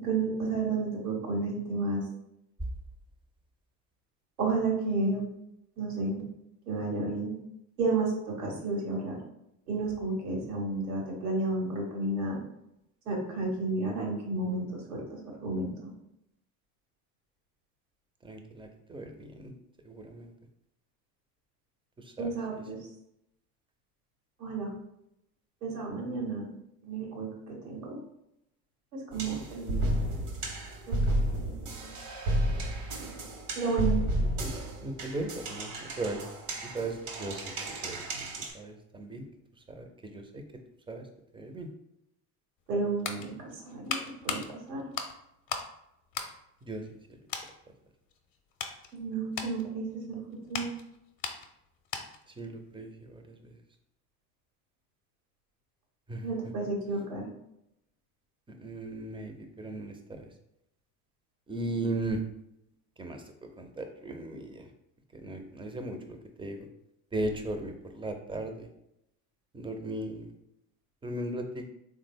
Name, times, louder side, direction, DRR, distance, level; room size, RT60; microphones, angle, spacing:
voice 1, 0.0-2.0 4.4-5.2 5.8-6.3 6.7-7.4 7.8-9.2 9.7-12.4 13.1-15.9 22.2-22.8 24.4-24.7 25.6-26.5 26.8-28.0 29.1-30.2 30.9-31.9 33.6-34.0 42.7-44.0 44.2-44.8 48.9-50.2 50.5-50.7 56.2-57.3, right 3 dB, 90° right, -2 dB, 1.1 m, -32 dB
voice 2, 18.2-19.5 19.8-20.3 22.0-22.3 34.4-34.5 34.8-36.2 36.6-37.5 37.8-39.2 39.7-40.4 40.9-41.0 41.3-41.7 46.6-46.8 52.4-53.5 56.1-56.2 58.6-60.3 61.5-62.2 63.0-63.2 63.6-64.7 65.1-66.7 67.1-68.7 69.5-70.3 71.0-71.7, right 2 dB, 10° right, 5 dB, 0.5 m, -37 dB
sound 1, 29.1-38.5, right 1 dB, 65° right, 1.0 m, -32 dB
sound 2, 42.6-45.7 46.1-47.0 47.3-47.6 48.1-52.3 52.6-52.8, left 6 dB, 50° left, 0.6 m, -38 dB
3.5 x 2.2 x 3.4 m, 0.81 s
hypercardioid pair, 60°, 44 cm